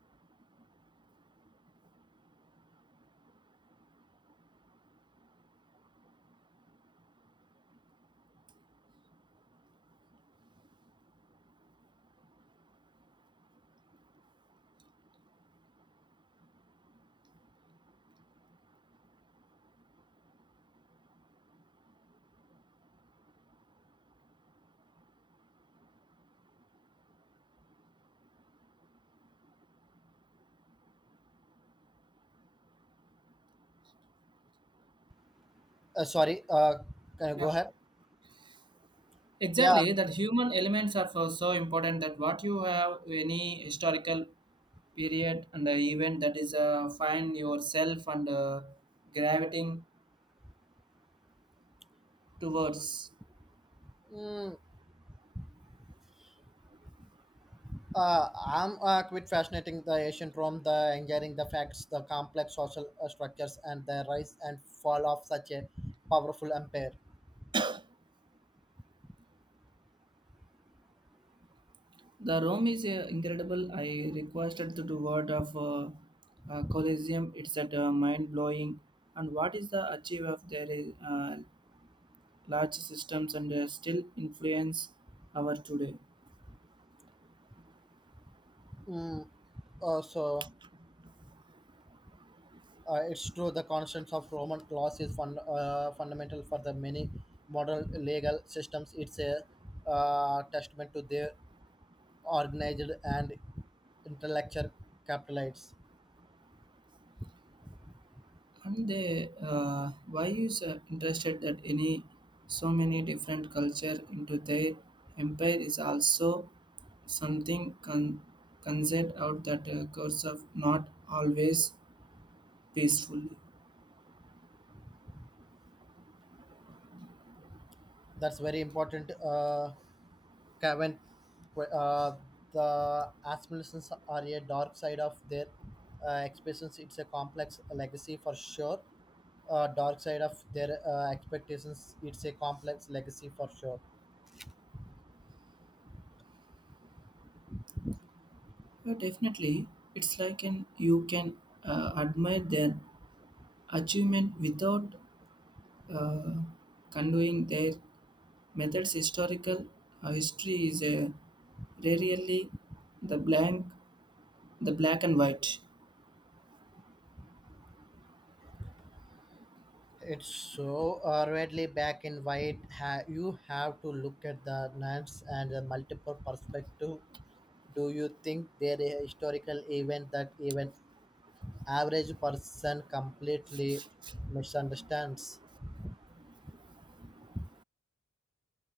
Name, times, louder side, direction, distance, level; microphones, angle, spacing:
voice 1, 35.9-36.8 37.2-37.7 39.6-39.8 54.1-54.6 55.3-55.4 57.7-66.9 76.6-76.8 88.9-89.3 89.8-90.5 92.9-97.2 97.5-99.4 99.8-101.3 102.2-103.4 104.0-104.7 105.1-105.7 128.2-129.8 130.6-131.0 131.6-132.2 132.5-135.5 136.0-138.8 139.5-143.8 147.5-148.0 170.0-177.0 177.8-180.7 181.4-183.8 184.2-185.4 185.6-185.9 187.3-187.5, equal, ahead, 1.6 m, -34 dB
voice 2, 39.4-44.3 45.0-48.7 49.1-49.8 52.4-53.1 67.5-67.8 72.2-76.0 76.5-78.8 79.2-81.4 82.5-84.9 85.3-86.0 108.6-112.0 112.5-114.8 115.2-116.5 117.1-118.2 118.7-121.7 122.8-123.3 126.9-127.1 148.8-149.7 150.0-151.4 151.6-152.8 153.7-155.0 155.9-156.5 156.9-157.8 158.5-159.7 160.0-161.2 161.8-162.5 163.0-163.7 164.6-165.6 183.8-183.9, right 2 dB, 20° right, 1.8 m, -31 dB
head